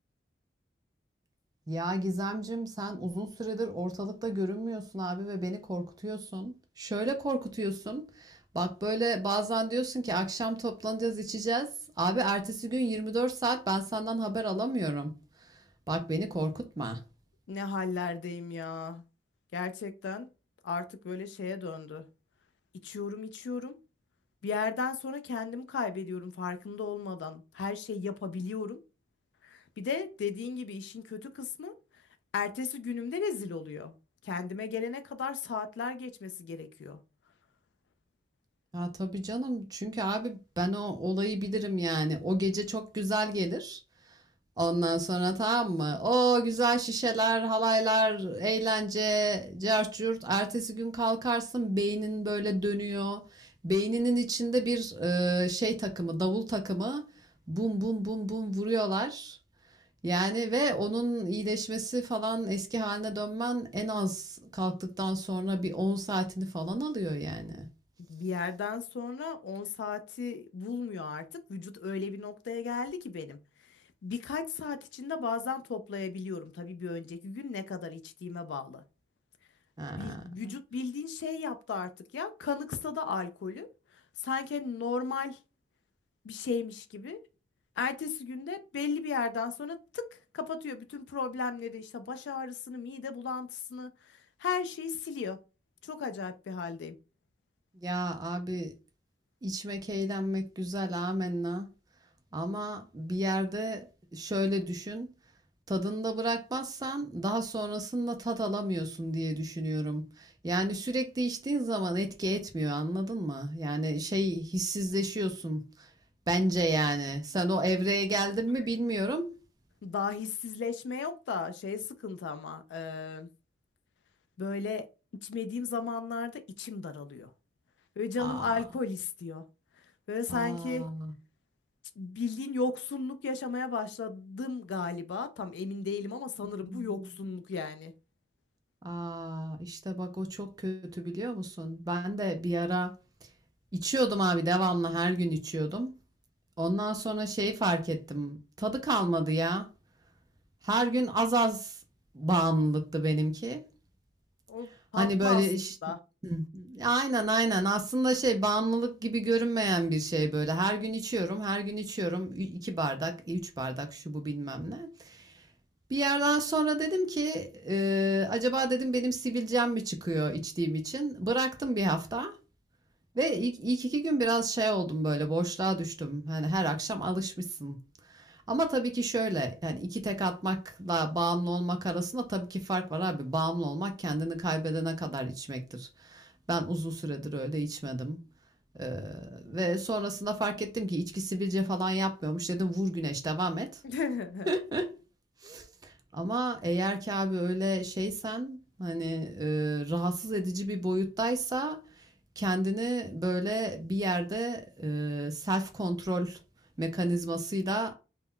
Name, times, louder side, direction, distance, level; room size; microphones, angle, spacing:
voice 1, 1.7-15.1 15.9-17.0 38.7-43.8 44.6-57.0 57.5-59.4 60.0-67.7 79.8-80.5 97.8-98.7 99.4-101.7 102.3-103.9 104.1-105.1 105.7-115.6 116.3-119.3 128.2-128.5 130.3-131.1 136.6-136.9 138.8-142.9 143.7-145.9 146.6-149.7 150.6-151.8 152.1-153.6 155.0-155.7 156.2-165.3 165.9-172.3 173.2-177.8 178.1-188.2 188.8-193.8 194.5-194.9 195.4-201.8 202.4-206.4 206.8-207.9, right 1 dB, 20° right, 0.3 m, -30 dB
voice 2, 17.5-19.0 19.5-20.3 20.6-22.0 22.8-23.8 24.4-28.8 29.5-31.7 32.3-33.9 34.2-37.0 68.1-73.4 74.0-78.8 80.0-83.7 84.2-85.4 86.2-87.2 87.8-90.1 90.3-93.9 94.4-95.4 95.8-97.0 119.8-123.3 124.4-124.9 125.2-127.3 128.0-129.4 130.1-130.9 132.0-137.9 154.5-155.4 155.8-156.0 193.8-194.5, left 5 dB, 90° left, 0.3 m, -35 dB
2.2 x 2.1 x 3.6 m
head